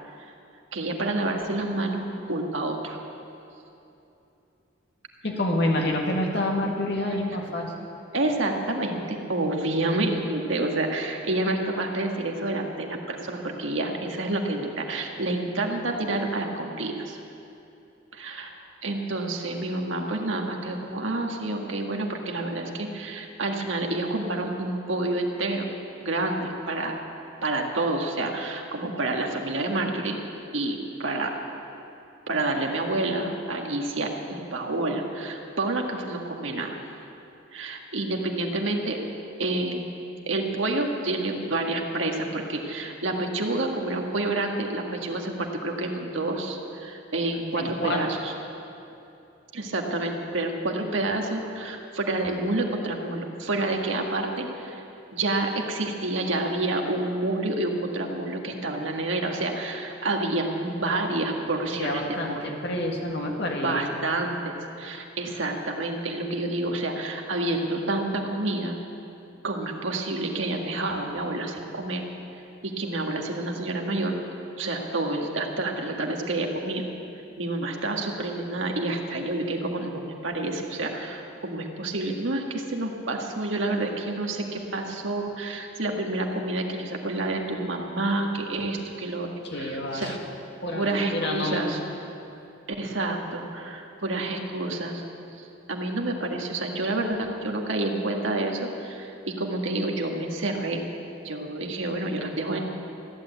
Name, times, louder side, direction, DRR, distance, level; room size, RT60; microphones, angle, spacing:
voice 1, 0.7-3.0 8.1-17.2 18.1-18.5 18.8-25.7 26.0-26.9 27.4-30.2 30.5-31.3 32.3-36.8 37.5-39.0 39.4-39.9 40.3-48.3 49.5-54.8 55.1-62.6 63.6-68.7 69.4-72.0 72.6-74.2 74.6-76.8 77.4-90.2 90.7-91.8 92.8-95.0 95.4-100.8 101.2-102.6, right 2 dB, 85° right, 2 dB, 1.7 m, -28 dB
voice 2, 5.2-7.7 47.5-48.0 61.7-63.8 89.4-90.2 90.6-91.7, left 1 dB, 60° left, 0 dB, 1.9 m, -28 dB
14.5 x 11.0 x 8.1 m, 2.8 s
head